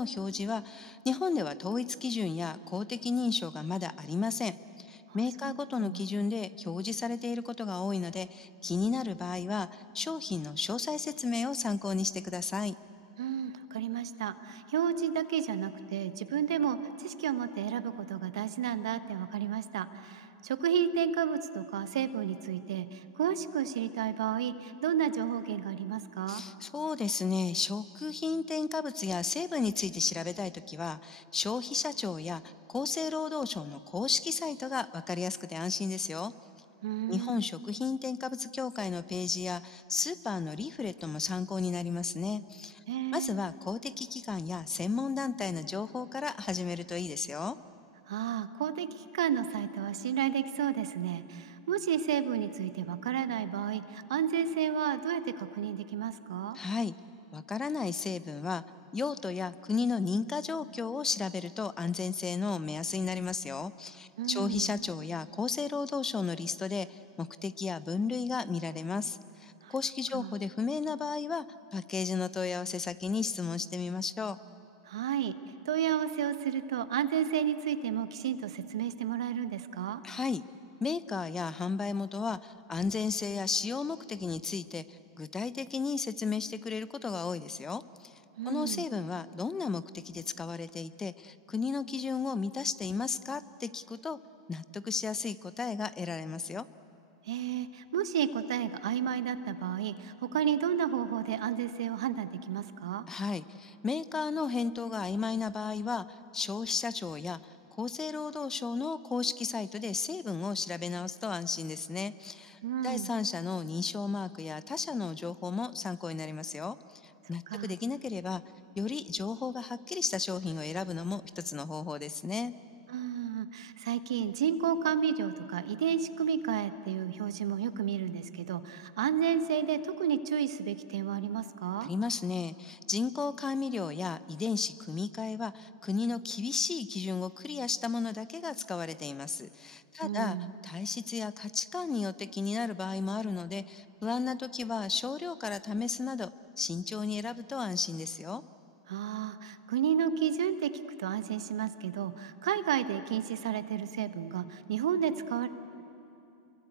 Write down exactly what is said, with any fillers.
表示は、日本では統一基準や公的認証がまだありません。メーカーごとの基準で表示されていることが多いので、気になる場合は商品の詳細説明を参考にしてください。うん、わかりました。表示だけじゃなくて、自分でも知識を持って選ぶことが大事なんだってわかりました。食品添加物とか成分について詳しく知りたい場合、どんな情報源がありますか？そうですね。食品添加物や成分について調べたいときは、消費者庁や厚生労働省の公式サイトがわかりやすくて安心ですよ。日本食品添加物協会のページやスーパーのリーフレットも参考になりますね。まずは公的機関や専門団体の情報から始めるといいですよ。ああ、公的機関のサイトは信頼できそうですね。もし成分についてわからない場合、安全性はどうやって確認できますか？はい。わからない成分は、用途や国の認可状況を調べると安全性の目安になりますよ。うん、消費者庁や厚生労働省のリストで目的や分類が見られます。公式情報で不明な場合は、パッケージの問い合わせ先に質問してみましょう。はい。問い合わせをすると安全性についてもきちんと説明してもらえるんですか？はい。メーカーや販売元は安全性や使用目的について具体的に説明してくれることが多いですよ。この成分はどんな目的で使われていて、国の基準を満たしていますかって聞くと納得しやすい答えが得られますよ。えー、もし答えが曖昧だった場合、他にどんな方法で安全性を判断できますか？はい。メーカーの返答が曖昧な場合は、消費者庁や厚生労働省の公式サイトで成分を調べ直すと安心ですね。うん、第三者の認証マークや他社の情報も参考になりますよ。納得できなければ、より情報がはっきりした商品を選ぶのも一つの方法ですね。最近人工甘味料とか遺伝子組み換えっていう表示もよく見るんですけど、安全性で特に注意すべき点はありますか？ありますね。人工甘味料や遺伝子組み換えは国の厳しい基準をクリアしたものだけが使われています。ただ、うん、体質や価値観によって気になる場合もあるので、不安な時は少量から試すなど慎重に選ぶと安心ですよ。ああ、国の基準って聞くと安心しますけど、海外で禁止されている成分が日本で使われ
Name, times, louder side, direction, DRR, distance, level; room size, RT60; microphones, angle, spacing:
voice 1, 0.0-12.8 26.3-36.3 37.1-42.8 43.1-47.6 56.5-56.9 57.3-58.6 58.9-71.4 71.7-74.4 80.0-80.4 80.8-88.1 88.4-94.2 94.5-96.6 103.1-118.4 118.8-122.5 131.8-140.4 140.6-146.3 146.6-148.4, left 5 dB, 15° left, 15 dB, 0.7 m, -34 dB
voice 2, 5.4-6.0 13.2-26.4 36.8-37.4 42.9-43.3 48.1-56.6 64.2-64.7 69.6-69.7 70.1-70.3 74.8-75.4 75.6-80.0 88.4-88.8 97.2-103.1 112.6-113.1 117.5-117.7 122.9-131.9 140.0-140.5 148.9-150.7 151.0-155.5, right 9 dB, 80° right, 12 dB, 1.2 m, -31 dB
28.5 x 23.0 x 8.2 m, 2.7 s
hypercardioid pair, 115°, 3 cm